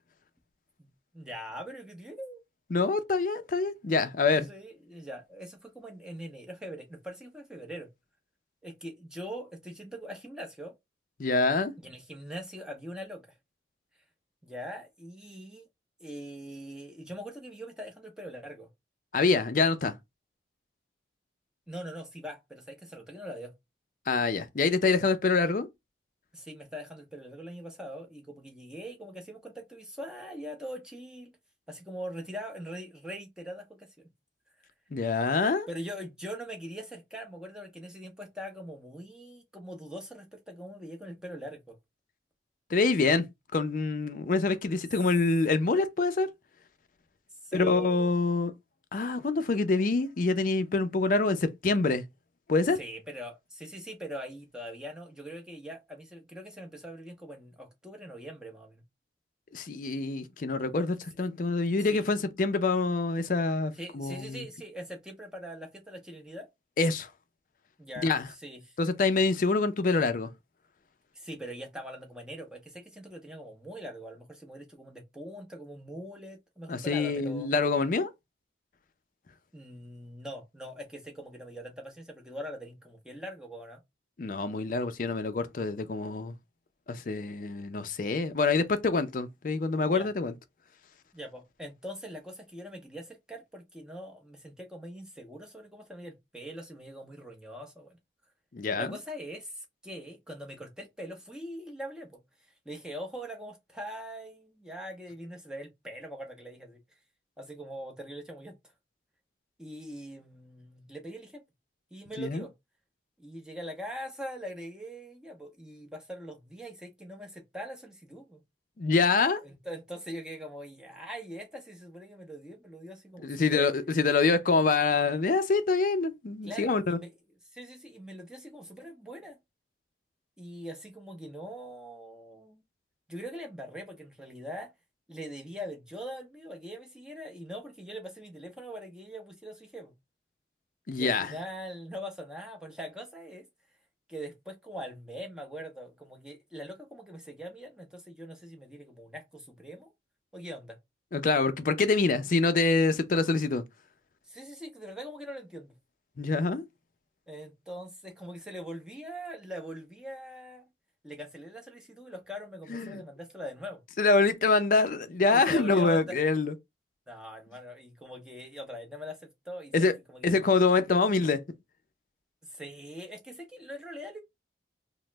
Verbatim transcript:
Ya, pero ¿qué tiene? No, está bien, está bien. Ya, a ver. Sí, ya. Eso fue como en, en enero, febrero. Nos parece que fue en febrero. Es que yo estoy yendo al gimnasio Ya, y en el gimnasio había una loca. ¿Ya? Y eh, yo me acuerdo que yo me estaba dejando el pelo largo. había, ya no está. No, no, no, sí va, pero sabes que se notó que no la veo. Ah, ya. ¿Y ahí te estáis dejando el pelo largo? Sí, me estaba dejando el pelo largo el año pasado y como que llegué y como que hacíamos contacto visual, ya todo chill, así como retirado en re- reiteradas ocasiones. Ya. Pero yo, yo no me quería acercar, me acuerdo porque en ese tiempo estaba como muy como dudoso respecto a cómo me veía con el pelo largo. Te veis bien. Con una vez que te hiciste como el, el mullet, puede ser. Sí, Pero. Ah, ¿cuándo fue que te vi? Y ya tenía el pelo un poco largo en septiembre. ¿Puede ser? sí, pero sí, sí, sí, pero ahí todavía no. Yo creo que ya, a mí se- creo que se me empezó a ver bien como en octubre, noviembre más o menos. Sí, que no recuerdo Sí, exactamente cuándo. Yo diría que fue en sí, septiembre para esa. sí, sí, sí, Como. sí, sí, en septiembre para la fiesta de la chilenidad. Eso. Ya, Ya. sí. Entonces estás ahí medio inseguro con tu pelo largo. Sí, pero ya estamos hablando como enero. Pues es que sé que siento que lo tenía como muy largo. A lo mejor si me hubiera hecho como un despunta, como un mullet, a lo mejor pelada, Así pero largo como el mío. mm, no, no, es que sé como que no me dio tanta paciencia porque tú ahora la tenés como bien largo, po, ¿no? No, muy largo, si yo no me lo corto desde como. Hace. No sé. Bueno, ahí después te cuento. Ahí cuando me acuerde Ya, te cuento. ya, pues. Entonces la cosa es que yo no me quería acercar porque no me sentía como medio inseguro sobre cómo se me veía el pelo, si me veía como muy roñoso, bueno. La Ya. cosa es que cuando me corté el pelo fui y le hablé, pues. Le dije, ojo, hola, ¿cómo estás? Ya, qué lindo se te ve el pelo, me acuerdo que le dije así. Así como terrible chamullento. Y mm, le pedí el ejemplo. Y me lo Ya. dio. Y llegué a la casa, le agregué, ya, po, y pasaron los días y sabéis que no me aceptaba la solicitud, po. Ya. Ento- Entonces yo quedé como, ya, y esta si se supone que me lo dio, me lo dio así como Si te súper. lo, si te lo dio es como para. Ya, sí, está bien. Claro, y Sigámoslo. me. Sí, sí, sí, y me lo dio así como súper buena. Y así como que no. Yo creo que le embarré porque en realidad le debía haber yo dado el mío para que ella me siguiera y no porque yo le pasé mi teléfono para que ella pusiera su ejemplo. Y al Ya. final no pasó nada, pues la cosa es que después como al mes me acuerdo, como que la loca como que me seguía mirando, entonces yo no sé si me tiene como un asco supremo o qué onda. Claro, porque ¿por qué te mira si no te aceptó la solicitud? Sí, sí, sí, de verdad como que no lo entiendo. Ya. Entonces como que se le volvía, la volvía, le cancelé la solicitud y los cabros me convencieron de mandársela de nuevo. Se la volviste a mandar. Y Ya. se la No volví a puedo mandar. creerlo. No, hermano, y como que y otra vez no me la aceptó y sabes que Ese, como que ese es como tu momento más humilde. sí, es que sé que lo- en realidad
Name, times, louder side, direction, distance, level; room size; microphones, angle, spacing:
voice 1, 0.8-2.4 4.3-7.9 8.6-10.7 11.8-13.3 14.4-15.7 16.0-18.7 21.7-23.5 26.3-31.3 31.7-34.1 35.7-41.8 47.4-48.1 52.8-58.8 61.8-62.1 63.7-66.5 67.8-68.8 71.1-77.5 79.5-83.8 89.8-90.1 91.1-98.0 98.7-102.2 102.7-106.8 107.4-108.6 109.6-111.4 111.9-112.5 113.2-118.4 119.4-123.7 126.4-127.1 127.5-129.4 130.4-132.6 133.1-134.7 135.1-139.9 141.0-143.4 144.1-149.9 150.3-150.8 154.2-155.7 157.3-160.7 161.0-163.8 165.3-166.2 167.1-170.5 172.5-174.2, equal, 5° right, 0.7 m, -42 dB
voice 2, 2.7-4.5 11.2-11.7 19.1-19.9 24.1-25.7 34.9-35.7 42.7-43.2 43.5-46.3 47.5-48.5 48.9-52.0 52.5-52.8 59.5-64.5 66.8-67.1 68.0-68.3 68.8-70.3 76.7-78.1 84.2-86.3 86.9-90.3 98.5-98.9 112.2-112.4 118.8-119.4 123.2-127.0 140.9-141.3 151.1-153.6 156.2-156.6 162.7-163.0 164.0-166.5 169.7-169.9 170.2-171.4, left 3 dB, 45° left, 0.4 m, -26 dB
3.0 x 2.0 x 3.2 m
head